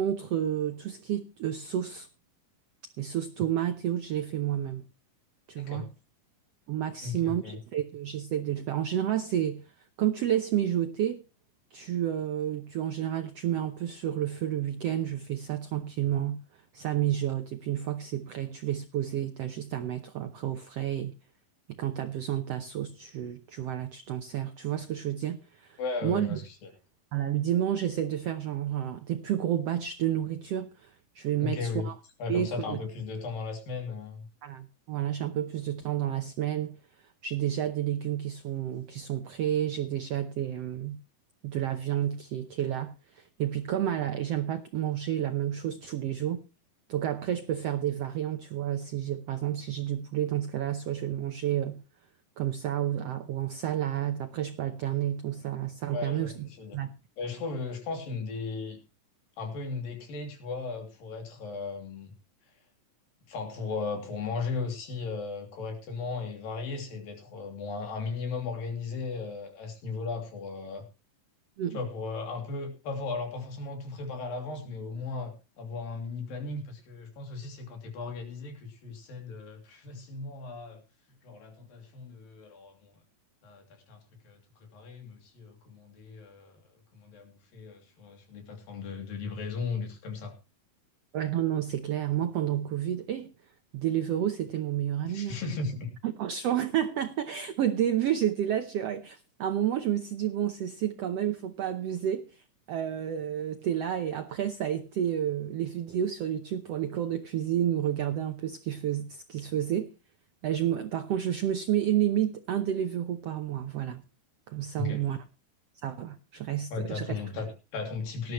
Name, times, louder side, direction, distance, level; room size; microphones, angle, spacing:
voice 1, 0.0-2.1 3.0-4.8 5.5-5.9 6.7-9.7 10.0-11.2 11.7-16.4 16.7-21.1 21.7-26.4 27.1-31.9 32.3-32.8 34.4-36.8 37.2-41.0 41.4-46.4 46.9-51.8 52.4-56.9 71.6-71.8 91.1-93.3 93.7-95.4 96.0-109.9 110.4-114.0 114.5-115.2 115.8-117.2, right 11 dB, 75° right, 1.4 m, -30 dB
voice 2, 7.0-7.6 25.8-26.7 31.4-31.9 32.2-34.3 55.9-56.8 57.2-58.8 59.4-62.1 63.3-70.9 71.7-80.8 81.2-82.9 83.4-84.0 84.2-84.4 84.7-86.6 86.9-90.3 95.1-95.9 114.8-115.0 116.7-118.3, left 4 dB, 85° left, 4.6 m, -36 dB
18.5 x 12.0 x 3.0 m
omnidirectional pair, 4.0 m